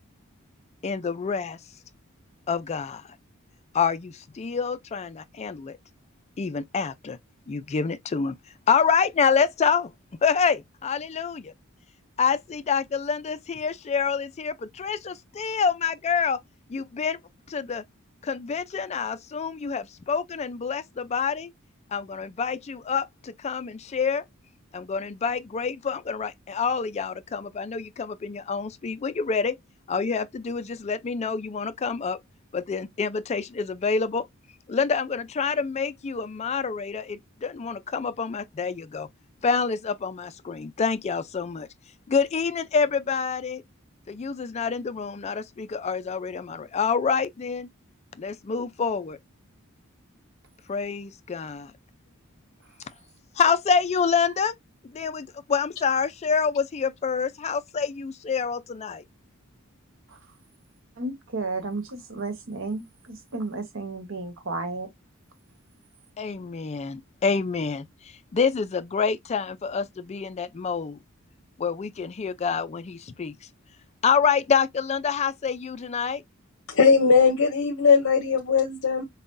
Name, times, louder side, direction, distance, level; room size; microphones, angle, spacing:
voice 1, 0.8-1.6 2.5-3.0 3.7-5.8 6.4-7.2 7.5-8.4 8.7-9.9 10.2-11.5 12.2-16.4 16.7-17.2 17.5-17.8 18.2-21.5 21.9-24.2 24.7-29.6 29.9-32.2 32.5-34.2 34.7-39.1 39.4-41.7 42.1-43.6 44.1-47.7 48.2-49.2 50.7-51.7 53.4-54.5 54.8-59.0 66.2-67.9 68.3-71.0 71.6-73.4 74.0-76.2, left 5 dB, 30° left, 0.4 m, -27 dB
voice 2, 61.0-64.9, right 3 dB, 65° right, 1.1 m, -33 dB
voice 3, 76.7-79.0, left 5 dB, 65° left, 0.8 m, -19 dB
5.5 x 2.2 x 2.5 m
head